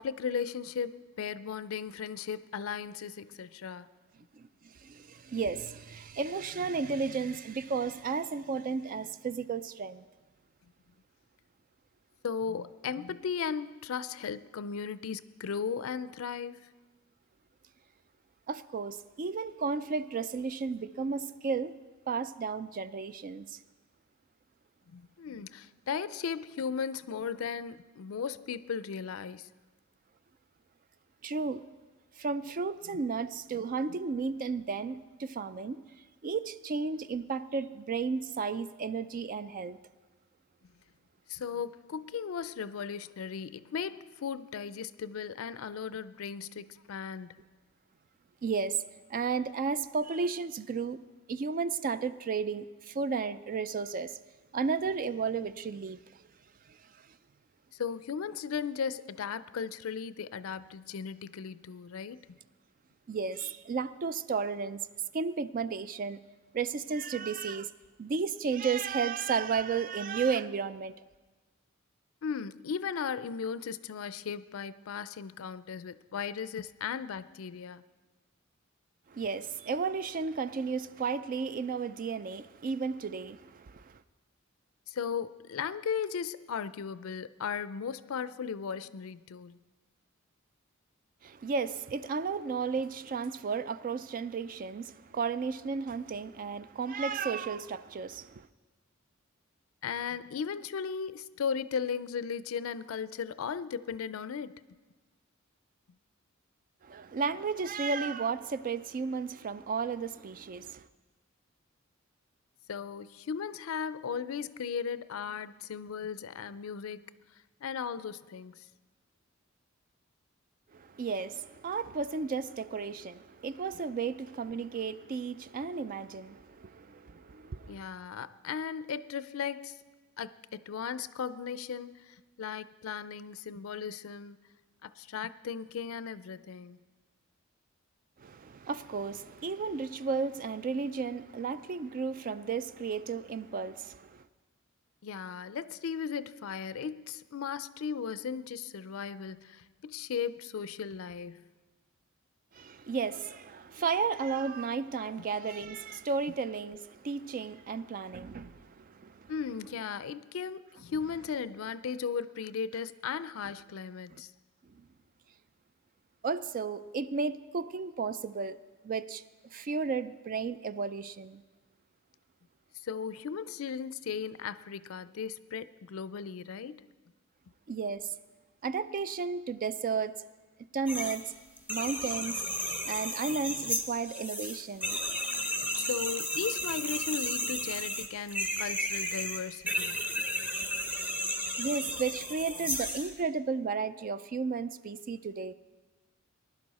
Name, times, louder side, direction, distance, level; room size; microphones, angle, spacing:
voice 1, 0.0-3.9 12.2-16.6 24.9-29.5 32.9-33.0 41.3-47.4 57.7-62.4 72.2-77.8 84.9-89.6 99.8-104.6 112.7-117.0 117.6-118.7 127.7-129.8 130.2-134.4 134.8-136.8 145.0-151.5 159.3-164.3 172.8-176.9 185.8-190.0, left 6 dB, 90° left, 0.4 m, -36 dB
voice 2, 4.8-10.0 18.5-21.7 22.1-23.6 31.2-31.6 32.2-35.8 36.2-39.8 48.4-48.8 49.1-51.0 51.3-54.1 54.5-56.0 63.1-64.8 65.1-66.2 66.5-67.7 68.0-70.9 79.1-84.0 91.2-98.5 106.8-110.8 120.7-127.8 138.2-144.2 152.5-159.3 164.1-164.2 164.7-164.9 166.2-168.6 168.8-169.2 169.5-171.4 177.7-178.1 178.6-180.2 180.7-181.3 181.7-182.3 182.9-185.0 191.6-195.5, right 5 dB, 40° right, 0.4 m, -33 dB
more pain, 180.9-181.2 181.6-193.1, equal, 10° right, 0.9 m, -33 dB
20.0 x 11.5 x 4.1 m
head